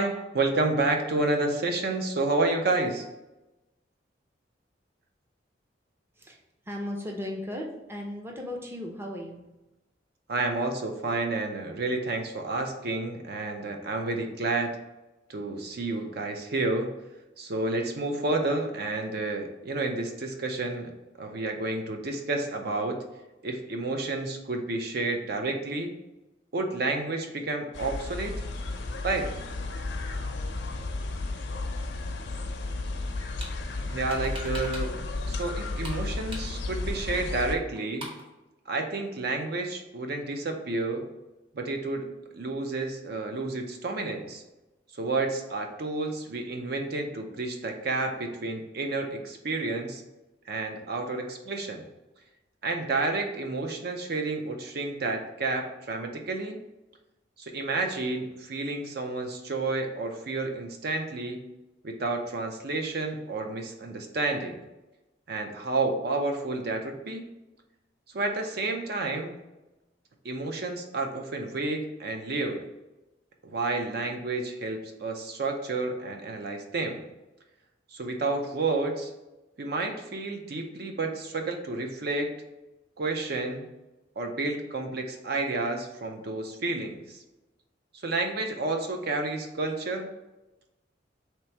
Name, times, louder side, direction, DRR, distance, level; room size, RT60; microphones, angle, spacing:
voice 1, 0.0-3.0 10.3-14.7 15.3-16.9 17.4-20.9 21.2-23.0 23.4-25.9 26.5-28.3 29.0-29.3 33.9-34.9 35.3-38.1 38.7-41.1 41.5-42.1 42.3-44.4 44.9-50.0 50.5-51.8 52.6-56.6 57.4-61.4 61.8-64.6 65.3-67.2 68.1-69.3 70.2-72.6 73.4-77.0 77.9-79.1 79.6-82.3 83.0-83.7 84.2-87.2 87.9-90.1, right 2 dB, 55° right, 4 dB, 0.6 m, -30 dB
voice 2, 6.2-9.5, left 1 dB, 15° right, 0 dB, 0.5 m, -36 dB
sound 1, 27.7-37.6, left 2 dB, 65° left, 0.5 m, -33 dB
sound 2, 33.1-33.5 33.9-35.0 35.3-36.8 37.1-37.2 37.5-37.6 37.8-38.3, right 1 dB, 30° right, 1.0 m, -42 dB
3.4 x 3.0 x 4.4 m, 1.0 s
head